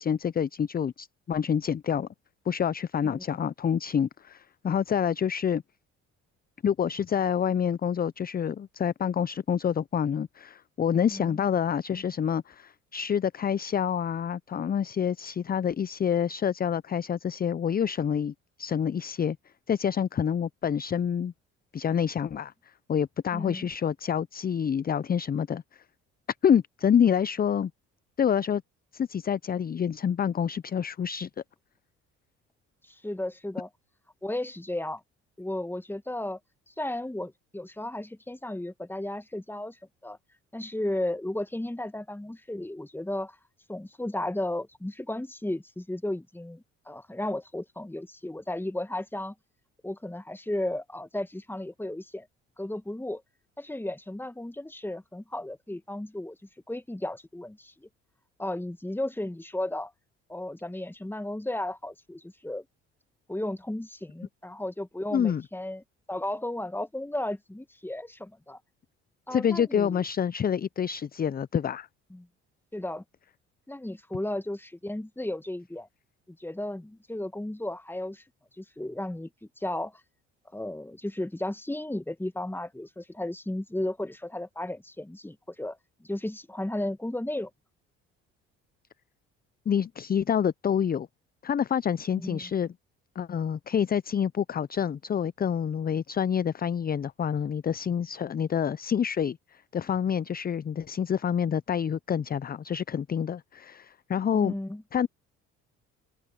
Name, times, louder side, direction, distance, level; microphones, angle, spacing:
voice 1, 0.0-2.1 2.5-5.6 6.6-19.4 19.7-21.3 21.7-22.5 22.9-25.6 26.4-27.7 28.2-28.6 28.9-31.3 65.1-65.4 69.3-71.9 89.7-91.1 91.4-92.7 93.2-104.5 104.9-105.1, left 8 dB, 30° left, 0.6 m, -27 dB
voice 2, 11.0-11.4 23.3-23.7 32.8-33.7 34.2-35.0 35.4-36.4 36.7-40.2 40.5-43.4 43.7-49.3 49.8-52.3 52.6-53.2 53.6-56.4 56.7-57.9 58.4-59.9 60.3-62.6 63.3-68.6 69.3-70.0 72.1-72.3 72.7-73.0 73.7-75.9 76.3-78.2 78.6-80.0 80.5-87.5 92.1-92.5 104.3-104.8, left 1 dB, 5° left, 1.6 m, -34 dB
hypercardioid pair, 55°, 33 cm